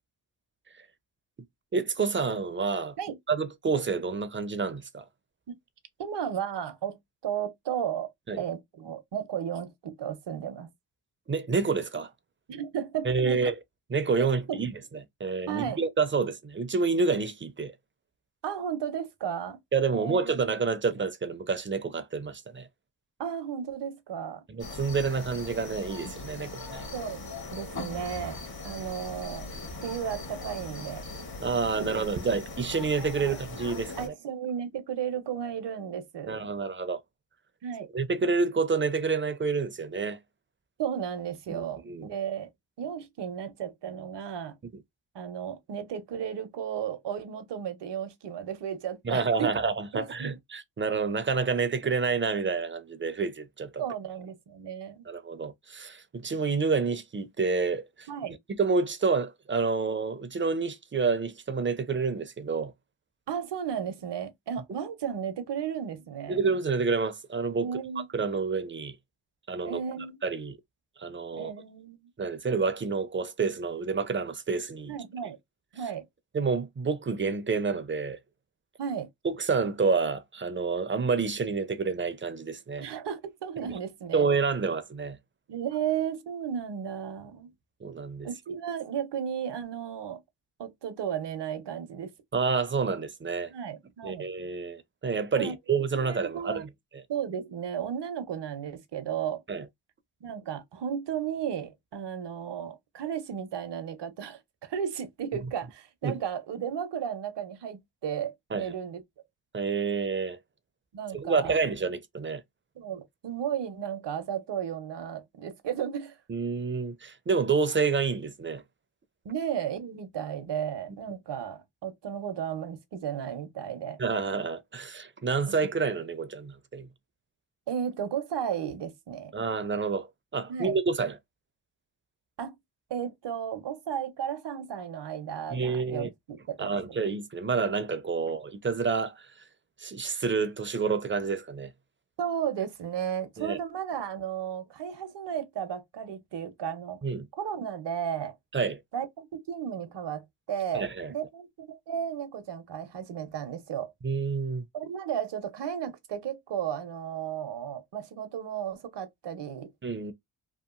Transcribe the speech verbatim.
えつこさんは、はい。ご家族構成どんな感じなんですか？今は夫と、はい。えっと、猫よんひきと住んでます。ね、猫ですか？えー、猫よんひきいいですね。えー、賑はい。やかそうですね。うちも犬がにひきいて。あ、本当ですか？いや、でももうちょっとえー、なくなっちゃったんですけど、昔猫飼ってましたね。あ、本当ですか？あのツンデレな感じがね、いいですよね、猫はね。そうですね。あの、冬あったかいんで、ああ、なるほど。じゃあ、一緒に寝てくれる感じですかあ、ね。一緒に寝てくれる子がいるんです。なるほど、なるほど。はい。寝てくれる子と寝てくれない子いるんですよね。そうなんですうん、うよ。ん、で、よんひきになっちゃったのが、うん。あの、寝てくれる子を追い求めてよんひきまで増えちゃったっていう感じです。なるほど。なかなか寝てくれないな、みたいな感じで増えていっちゃったって。そうなんですよね。なるほど。うちも犬がにひきいて、2はい。匹ともうちとは、あの、うちのにひきはにひきとも寝てくれるんですけど、あ、そうなんですね。あ、ワンちゃん寝てくれるんですね。寝てくれます、寝てくれます。あの、僕のえー、枕の上に、あの、え乗っかったー、り、あえの、ー、なんですかね、脇のこうスペースの腕枕のスペースにはい、来たり。はい、はい、でも、僕限定なので、はい。奥さんとは、あの、あんまり一緒に寝てくれない感じですね。そうなんです人をね。選んでますね。えー、そうなんだ。そうなんですよ。うちは逆に、あの、夫とは寝ない感じです。ああ、そうなんですね。はい、はい。えー、やっぱまあ、り動物の中でもあるんですね。そうですね。女の子なんですけど、はい。なんか本当にあの彼氏みたいな寝方、彼氏っていうか、なんか腕枕の中に入って寝はい。るんですよ。えー、なんそこが暖かいんかでしょうね、きっとね。そうすごいなんかあざとい女ですけどね。うーん。でも同性がいいんですね。で、いいみたいで、なんか夫のことはあんまり好きじゃないみたいで。あー何歳くらいの猫ちゃんなんですか、今？えっと、ごさいですね。ああ、なるほど。あ、みんなはい。ごさい。あ、えっと、ごさいからさんさいの間がええ。よんひきって感ああ、じゃあいいじです。ですね。まだなんかこう、いたずらしする年頃って感じですかね。そうですね。ちょうね。どまだ、あの、飼い始めたばっかりっていうか、あの、うん。コロナではい。在宅勤務に変わって、はいはい。で、それで猫ちゃん飼い始めたんですよ。うーん。これまではちょっと飼えなくて、結構、あの、まあ、仕事も遅かったり、うん。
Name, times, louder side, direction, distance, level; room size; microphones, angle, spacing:
voice 1, 1.7-3.0 3.3-5.0 8.3-8.4 11.3-12.1 13.0-13.5 13.9-14.7 15.2-17.7 19.7-22.7 24.5-26.9 31.4-34.1 36.3-37.0 37.9-40.2 41.5-42.1 49.0-53.8 55.1-58.1 58.6-62.7 66.3-67.7 68.1-68.9 69.5-69.8 70.2-70.6 71.0-71.5 72.2-74.9 76.3-78.2 79.2-82.9 83.6-83.7 84.1-85.2 87.8-88.3 92.3-93.5 94.0-96.7 99.5-99.6 105.4-105.5 106.0-106.2 108.5-108.6 109.5-110.4 111.1-112.4 116.3-118.6 124.0-126.9 129.3-130.1 130.3-131.2 135.5-136.1 136.6-139.3 139.8-141.7 143.4-143.6 147.0-147.3 148.5-148.8 150.7-151.1 154.0-154.6 159.8-160.1, right 4 dB, 25° right, 0.5 m, -28 dB
voice 2, 6.0-8.1 8.4-10.7 12.5-13.4 14.2-14.6 15.5-15.8 18.4-19.6 19.9-20.4 23.2-24.4 26.9-27.2 27.5-28.4 28.6-29.5 29.8-31.0 31.7-31.9 33.3-33.4 34.0-36.3 37.6-37.9 40.8-42.5 42.8-44.5 45.1-49.6 49.9-50.4 53.8-55.1 58.1-58.4 63.3-66.4 67.6-68.1 69.6-70.2 71.3-72.1 74.9-75.4 75.7-76.1 78.8-79.1 82.8-84.3 85.5-87.5 88.2-90.2 90.6-92.1 93.5-94.3 95.3-95.5 96.0-96.7 97.1-99.4 100.2-109.0 110.9-111.6 112.8-116.2 119.2-124.0 125.4-125.6 127.7-129.3 130.5-130.7 132.4-132.6 132.9-137.0 142.2-147.0 147.4-148.3 148.9-153.9 154.7-159.7, right 8 dB, 65° right, 0.7 m, -34 dB
sound 1, 24.6-34.1, left 2 dB, 50° left, 1.0 m, -40 dB
2.8 x 2.4 x 2.4 m
cardioid pair, 60°, 46 cm